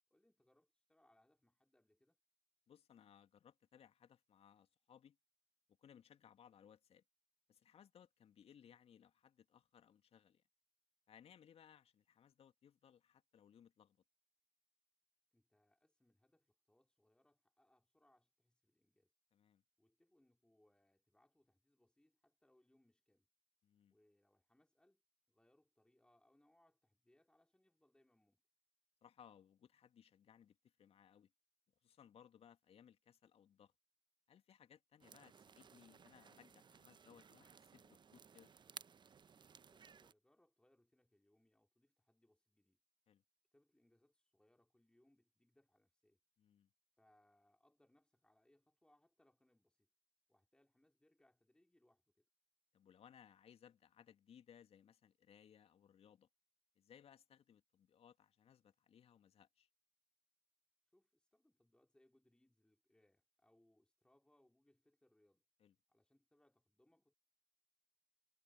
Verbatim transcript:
قُل لي أنت جرّبت تشتغل على هدف مع حد قبل كده؟ بُص، أنا جرّبت أتابع هدف مع صحابي وكُنّا بنشجّع بعض على الواتساب، بس الحماس دوّة كان بيقِل يعني لو حد اتأخّر أو انشغل يعني، فهنعمل إيه بقى عشان الحماس دوّة يفضل حتى لو اليوم اتلخبط؟ أنت قسّم الهدف لخطوات صغيّرة تحققها بسرعة عشان تحس بالإنجاز، تمام. واتفقوا إنكم تبعتوا تحديث بسيط حتى لو اليوم مش كامل، إمم. ولو الحماس قَل غيّروا الطريقة أو نوّعوا التحديات علشان يفضل دايمًا ممتع. بصراحة وجود حد يشجّعني دي بتفرق معايا أوي، وخصوصًا برضه بقى في أيام الكسل أو الضغط. هل في حاجات تانية بقى تساعدني إن أنا أرجّع الحماس دوّة لو أنا حسّيت بهبوط كده؟ آآ جرّب تغيّر روتينك اليومي أو تضيف تحدي بسيط جديد. حلو. كتابة الإنجازات الصغيّرة كل يوم بتدّيك دفعة نفسية، إمم. فقدّر نفسك على أي خطوة حتى لو كانت بسيطة، وهتلاقي الحماس بيرجع تدريجي لوحده كده. طب ولو أنا عايز أبدأ عادة جديدة زي مثلًا القراية أو الرياضة، إزاي بقى أستخدم التطبيقات عشان أثبت عليها وما أزهقش؟ شوف استخدم تطبيقات زي جود ريدز للقراية أو سترافا وجوجل فيت للرياضة حلو. علشان تتابع تقدمك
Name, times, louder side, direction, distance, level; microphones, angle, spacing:
voice 1, 0.1-2.2 15.3-19.1 19.8-23.3 23.9-25.0 25.3-28.4 39.6-42.8 43.5-46.2 47.0-49.9 50.3-52.3 60.9-65.4 65.9-67.1, left 1 dB, 5° left, 2.8 m, -76 dB
voice 2, 2.7-5.2 5.8-7.0 7.5-10.4 11.1-14.0 19.3-19.6 23.6-24.0 29.0-31.3 31.8-33.7 34.3-38.5 43.1-43.2 46.4-46.7 52.7-56.3 56.8-59.7 65.6-65.7, left 8 dB, 45° left, 2.2 m, -65 dB
sound 1, 35.0-40.1, right 6 dB, 35° right, 1.0 m, -60 dB
figure-of-eight pair, 50°, 14 cm